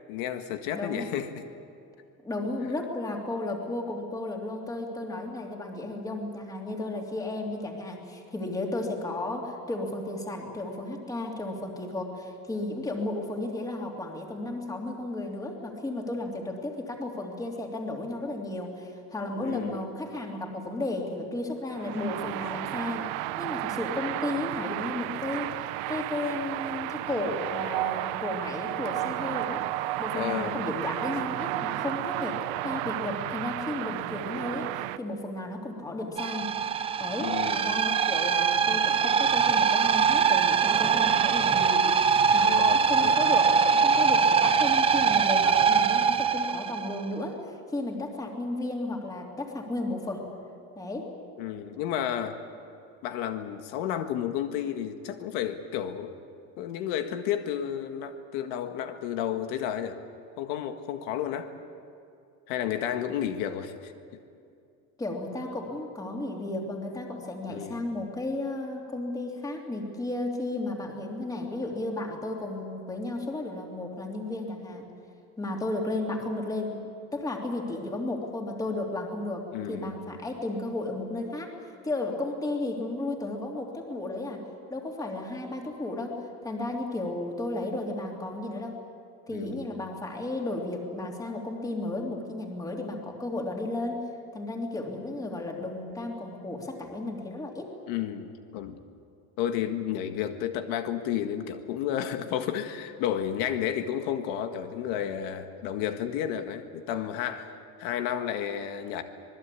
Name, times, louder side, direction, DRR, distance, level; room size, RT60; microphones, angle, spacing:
voice 1, 0.1-1.3 2.6-2.7 19.4-19.8 30.1-30.6 37.2-37.6 42.4-43.2 51.4-52.4 53.0-56.2 56.6-60.0 60.4-61.5 62.5-63.9 67.5-67.8 79.5-79.9 89.3-89.6 97.9-98.8 99.4-107.5 107.8-109.0, left 10 dB, 80° left, 7 dB, 1.8 m, -32 dB
voice 2, 0.7-1.1 2.2-29.7 30.0-34.7 35.0-36.5 37.0-50.3 50.7-51.1 65.0-74.8 75.4-76.9 77.1-81.5 81.8-84.4 84.7-88.7 89.3-94.0 94.3-97.7, left 2 dB, 10° left, 1 dB, 3.0 m, -34 dB
sound 1, 21.7-35.0, right 16 dB, 75° right, 1.0 m, -33 dB
sound 2, 36.2-47.0, right 6 dB, 20° right, 0.5 m, -23 dB
26.0 x 20.5 x 8.4 m, 2.5 s
cardioid pair, 170°, 31 cm